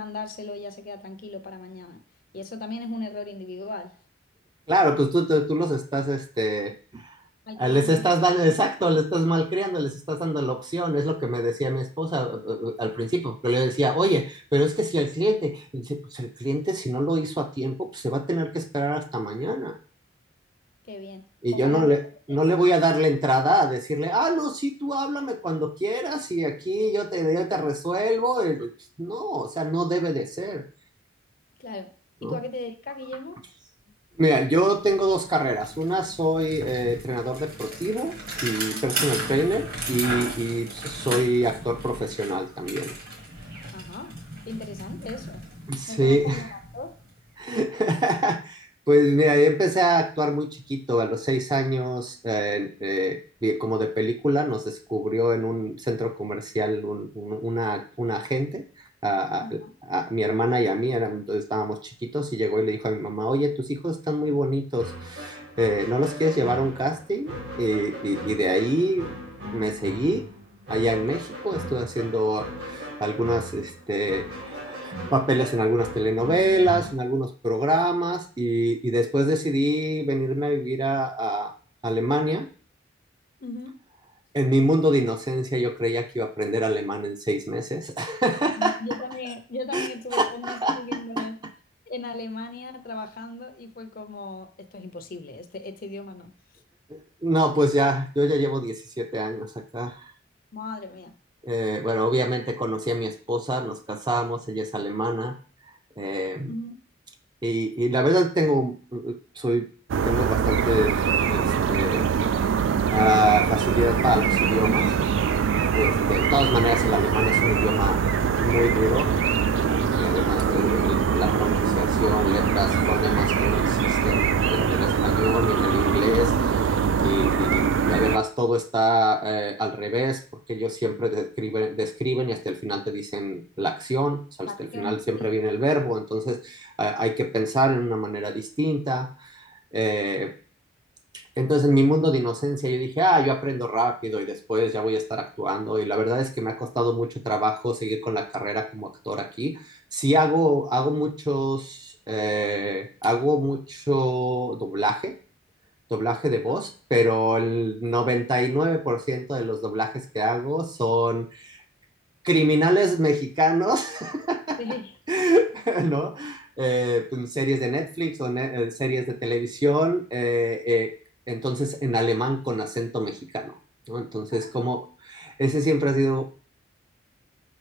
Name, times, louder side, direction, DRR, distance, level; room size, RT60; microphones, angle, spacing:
voice 1, 0.0-2.0 2.3-4.0 7.5-8.0 20.8-21.2 21.5-22.0 31.6-31.9 32.2-33.4 38.7-39.0 43.7-44.1 44.4-45.4 45.9-46.9 59.4-59.7 83.4-83.8 88.6-91.4 91.9-96.3 100.5-101.1 106.5-106.8 120.0-120.3 134.4-135.3 156.5-156.6 164.6-165.0 174.3-174.7, left 3 dB, 50° left, 9 dB, 0.6 m, -36 dB
voice 2, 4.7-7.1 7.6-19.8 21.4-22.0 22.3-28.7 29.0-30.6 32.2-32.4 34.2-38.1 38.4-42.9 45.7-46.4 47.4-58.6 59.0-59.6 59.9-69.1 69.5-70.3 70.7-81.5 81.8-82.5 84.3-88.8 89.7-89.9 90.1-90.8 91.2-91.3 96.9-100.1 101.4-105.4 106.0-106.5 107.4-109.7 110.0-112.1 112.9-114.9 115.2-115.3 115.7-118.1 118.4-119.1 119.7-130.2 130.5-140.3 141.1-155.1 155.9-161.6 162.2-164.6 165.1-170.9 171.3-173.6 173.9-176.2, equal, 20° right, 6 dB, 0.5 m, -25 dB
Bicycle, 34.1-34.2 34.5-47.4, right 2 dB, 50° right, 1.5 m, -35 dB
sound 1, 64.8-76.9, equal, 65° right, 2.4 m, -37 dB
sound 2, 109.9-128.2, right 7 dB, 90° right, 0.3 m, -22 dB
5.8 x 5.1 x 3.2 m, 0.40 s
head